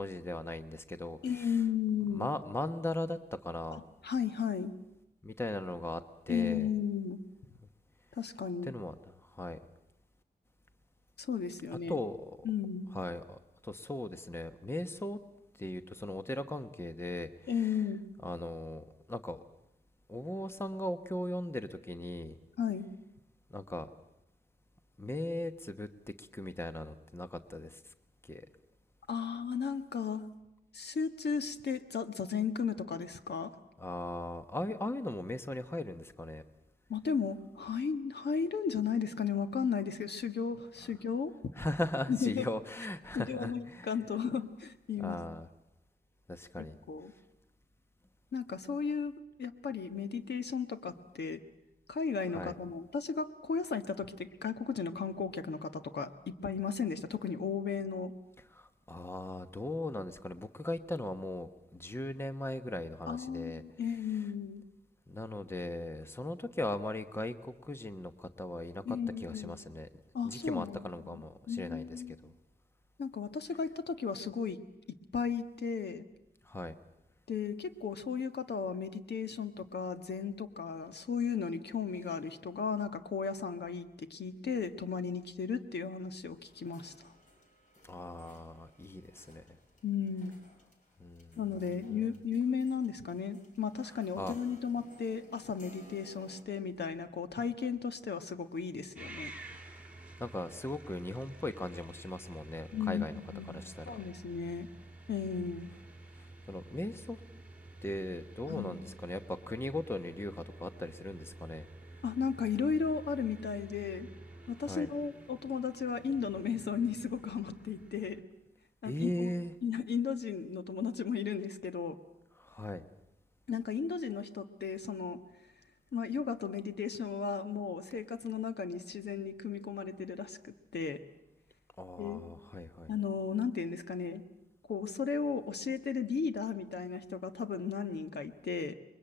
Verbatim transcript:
文字ではないんですけど、えー、ま、マンダラだったかなはいはい。みたいなのがあっえて、ー、確かに。ってのも、はい。そうですよあね。と、うん。はい。あとそうですね、瞑想っていうと、そのお寺関係で、えー、あの、なんか、お坊さんがお経を読んでる時に、はい。なんか、目つぶって聞くみたいなのってなかったですっけ？ああ、なんか、集中して座、座禅組むとかですか？ああ、ああいう、ああいうのも瞑想に入るんですかね。まあでも、入、入るんじゃないですかね。わかんないですけど、修行、修行修行。修行の一環と言います。ああ、確かに。結構。なんかそういう、やっぱりメディテーションとかって、海外のはい。方も、私が高野山行った時って外国人の観光客の方とかいっぱいいませんでした。特に欧米の。ああ、どうなんですかね。僕が行ったのはもうじゅうねんまえぐらいのああ、話で、ええなので、その時はあまり外国人の方はいなえかった気がしますえね。あ、時期もあったかそうなん。のかもしれないですけど。なんか私が行った時はすごいいっぱいいて、はい。で、結構そういう方はメディテーションとか禅とかそういうのに興味がある人がなんか高野山がいいって聞いて泊まりに来てるっていう話を聞きました。ああ、いいですね。うん。うーなので有、ん。有名なんですかね。まあ確かにおあ、寺に泊まって朝メディテーションしてみたいなこう体験としてはすごくいいですよね。なんかすごく日本っぽい感じもしますもんね。うん。海外の方からしたら。そうですね。うん。その瞑想ってどうなんですかね。やっぱ国ごとに流派とかあったりするんですかね。あ、なんかいろいろあるみたいで、私はい。のお友達はインドの瞑想にすごくハマっていて、あ、インド、ええいやインド人の友達もいるんですけど、はい。なんかインド人の人ってその、まあ、ヨガとメディテーションはもう生活の中に自然に組み込まれてるらしくって、ああ、で、はいはい。あの、なんていうんですかね、こう、それを教えてるリーダーみたいな人が多分何人かいて、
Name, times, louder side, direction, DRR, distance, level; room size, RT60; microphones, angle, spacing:
voice 1, 0.0-1.6 2.1-3.8 5.2-6.7 8.6-8.9 9.2-9.6 11.7-12.2 12.9-15.2 15.6-17.7 18.2-19.4 20.1-22.4 23.5-23.9 25.0-25.9 26.2-27.9 28.2-28.5 33.8-36.4 41.6-43.9 45.0-45.5 46.3-46.8 52.3-52.5 58.5-63.6 65.1-69.9 70.2-72.3 76.4-76.7 87.8-89.4 91.0-92.0 94.2-94.4 99.7-99.8 100.2-103.1 103.5-103.9 106.5-107.2 107.8-111.6 114.7-114.9 118.8-119.5 122.4-122.8 131.8-132.9, left 1 dB, 15° left, 10 dB, 1.1 m, -39 dB
voice 2, 1.2-2.3 3.7-4.7 6.3-7.2 8.2-8.7 11.2-12.0 12.4-12.8 17.5-18.0 22.6-22.9 29.1-30.3 30.7-33.5 36.9-41.3 42.1-42.4 43.1-45.2 46.6-47.1 48.3-51.4 51.9-58.1 63.1-64.6 68.8-69.5 70.1-72.1 73.0-74.6 75.1-76.1 77.3-87.1 89.8-90.3 91.4-99.3 102.7-104.7 105.1-105.7 108.5-108.8 112.0-114.1 114.5-118.2 118.8-119.3 119.6-122.0 123.5-125.2 125.9-130.4 130.7-131.0 132.0-132.2 132.9-134.2 134.7-138.7, left 6 dB, 85° left, 9 dB, 1.5 m, -35 dB
sound 1, 86.4-96.4, left 1 dB, 50° left, 4.5 m, -60 dB
sound 2, 99.0-118.2, right 2 dB, 10° right, 2.9 m, -51 dB
27.5 x 22.0 x 8.9 m, 0.85 s
wide cardioid pair, 145°, 17 cm